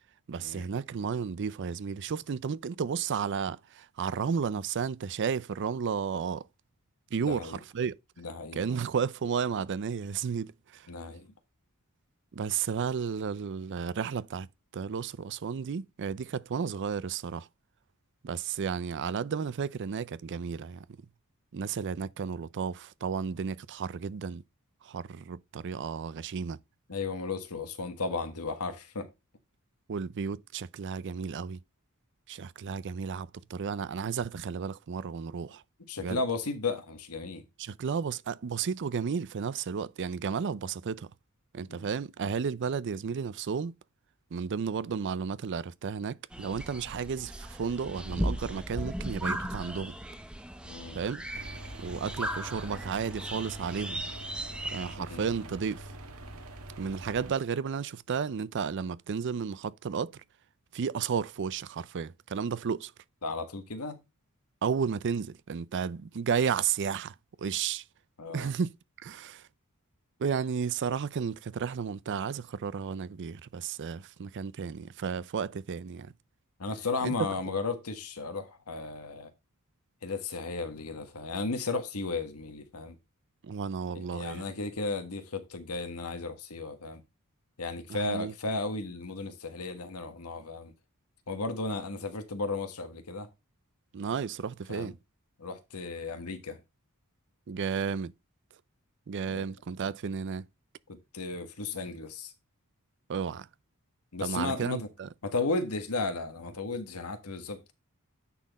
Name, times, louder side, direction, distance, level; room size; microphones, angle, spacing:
voice 1, 0.3-6.4 7.1-7.9 8.5-10.9 12.3-14.5 14.7-17.5 18.2-20.9 21.5-24.4 24.8-26.6 29.9-31.6 32.3-35.6 36.0-36.2 37.6-41.1 41.5-43.7 44.3-50.0 50.9-51.2 51.8-54.0 54.7-55.9 56.8-60.2 60.7-62.9 64.6-67.8 68.3-68.7 69.0-69.5 70.2-76.1 77.0-77.1 83.4-84.4 87.9-88.3 93.9-95.0 97.5-98.1 99.1-100.5 103.1-103.5 104.2-105.1, right 6 dB, 55° right, 0.4 m, -33 dB
voice 2, 7.3-7.6 8.2-8.6 10.9-11.3 26.9-29.1 35.9-37.4 41.7-41.9 50.6-51.0 55.1-55.2 63.2-64.0 68.2-68.5 76.6-79.3 80.0-83.0 83.9-87.0 87.6-90.7 91.3-93.3 94.7-94.9 95.4-96.6 99.2-99.4 100.9-102.3 104.1-104.9 105.2-107.7, left 3 dB, 80° left, 1.4 m, -34 dB
sound 1, 46.3-54.9, right 1 dB, 5° right, 0.6 m, -37 dB
sound 2, 51.3-57.3, right 1 dB, 70° right, 1.3 m, -44 dB
9.8 x 4.2 x 4.1 m
head